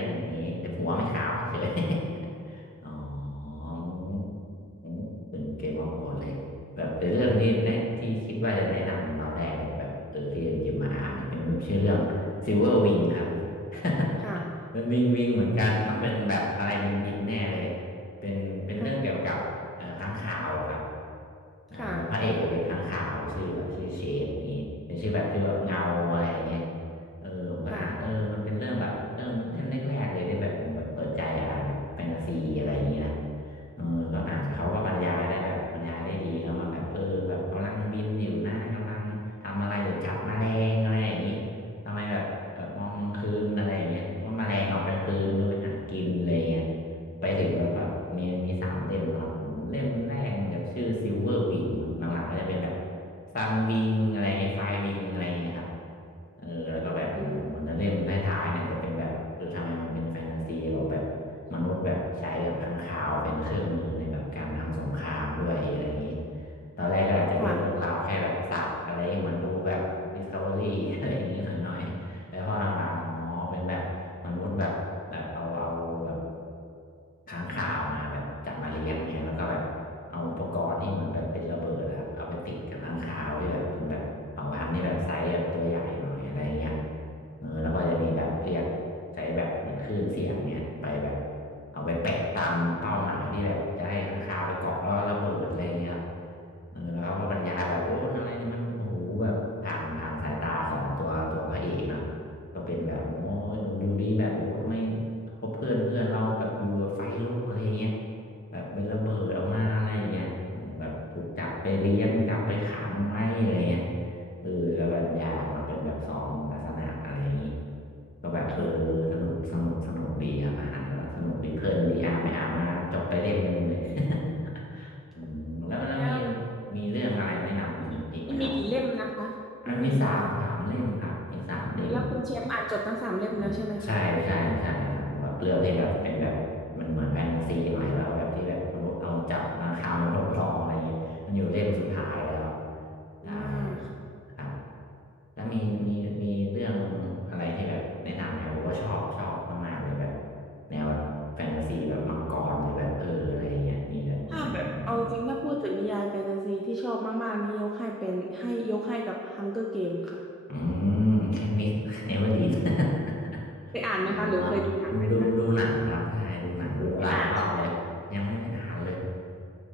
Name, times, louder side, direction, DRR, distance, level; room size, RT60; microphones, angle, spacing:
voice 1, 0.0-2.0 2.5-4.3 4.8-5.1 5.3-6.4 6.8-13.3 13.7-14.3 14.7-17.7 18.2-19.5 19.8-20.8 21.7-26.6 27.2-33.1 33.5-41.4 41.8-46.6 47.2-52.7 53.3-55.7 56.4-61.0 61.5-66.1 66.8-69.9 70.1-73.9 74.2-74.8 75.1-76.2 77.3-79.6 80.1-84.0 84.4-86.7 87.4-88.7 89.1-91.2 91.7-96.0 96.7-102.0 102.5-105.0 105.4-107.9 108.5-113.8 114.4-117.5 118.2-124.2 124.7-126.4 126.7-128.5 129.6-132.0 133.3-133.5 133.8-136.4 136.7-142.5 143.2-143.8 144.4-144.5 145.4-150.1 150.7-151.0 151.4-155.1 160.5-163.4 164.0-164.5 164.9-167.8 168.1-169.0, left 1 dB, 40° left, -2 dB, 1.0 m, -29 dB
voice 2, 21.7-22.1 27.7-27.9 34.6-34.8 57.2-57.4 67.4-67.7 118.6-118.7 125.9-126.3 127.8-128.0 128.3-129.3 129.7-130.3 131.9-133.9 141.8-141.9 143.2-143.8 154.3-160.2 163.7-164.9 166.8-167.7, equal, ahead, -4 dB, 0.3 m, -31 dB
6.9 x 3.4 x 5.0 m, 2.3 s
head